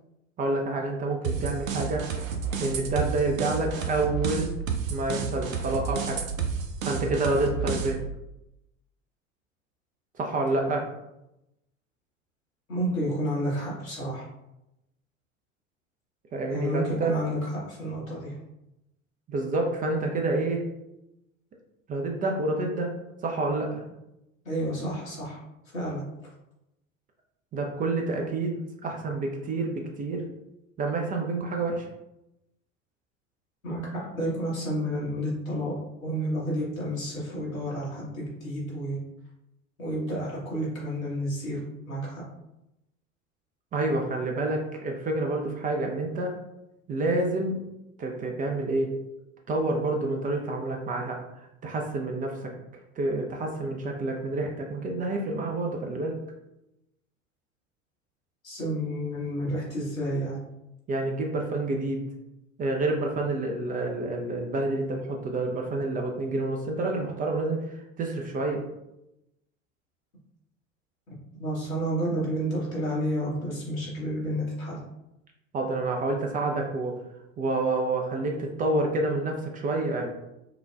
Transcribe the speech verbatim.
اقول لك حاجه، انت ممكن تعمل حاجه ان الدهب ده يرجع لك اول ما يحصل انطلاق او حاجه، فانت كده رضيت طالبين، صح ولا لا؟ ممكن يكون عندك حق بصراحة، يعني فاهمني؟ ممكن يكون فانت عندك حق في النقطة دي. بالظبط، فانت كده ايه، رضيت ده ورضيت ده، صح ولا لا؟ أيوة صح صح فعلا. ده بكل تأكيد أحسن بكتير بكتير لما يحصل ما بينكم حاجة وحشة. معك حق، ده يكون أحسن من من الطلاق، وإن الواحد يبدأ من الصفر ويدور على حد جديد و... ويبدأ على كل الكلام ده من الزيرو. معك حق. أيوة، خلي بالك الفكرة برضو في حاجة، إن أنت لازم ت- ت- تعمل إيه، تطور برضو من طريقة تعاملك معاها، تحسن من نفسك، ت- تحسن من شكلك، من ريحتك، من كده، ده هيفرق معاها برضو، خلي بالك. بس من من من ريحتي إزاي يعني؟ يعني تجيب برفان جديد، آه، غير البرفان ال- ال- ال- ال- البلدي اللي انت بتحطه ده، البرفان اللي ابو اتنين جنيه ونص، انت راجل محترم لازم تصرف شويه. خلاص أنا هجرب اللي أنت قلت لي عليه، يا رب بس المشاكل اللي بينا تتحل. حاضر، انا حاولت اساعدك و- و- و- واخليك تتطور كده من نفسك شويه.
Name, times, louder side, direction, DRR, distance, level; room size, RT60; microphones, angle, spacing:
voice 1, 0.4-2.0 2.6-4.5 4.9-6.2 6.8-8.0 10.2-10.8 16.3-17.2 19.3-20.6 21.9-22.9 23.2-23.8 27.5-30.2 30.8-31.9 43.7-46.3 46.9-47.6 48.0-48.9 49.5-51.2 51.6-52.5 53.0-56.2 60.9-62.0 62.6-68.6 75.5-76.9 77.4-80.1, right 2 dB, 20° right, 1 dB, 0.5 m, -28 dB
sound 1, 1.2-8.1, right 6 dB, 80° right, 0.5 m, -31 dB
voice 2, 12.7-14.3 16.5-18.3 24.4-25.4 25.7-26.0 33.6-35.7 36.0-39.0 39.8-41.6 41.9-42.1 58.4-60.4 71.4-74.8, equal, 80° left, -6 dB, 1.3 m, -30 dB
4.9 x 2.3 x 2.4 m, 0.89 s
figure-of-eight pair, 70°, 40 cm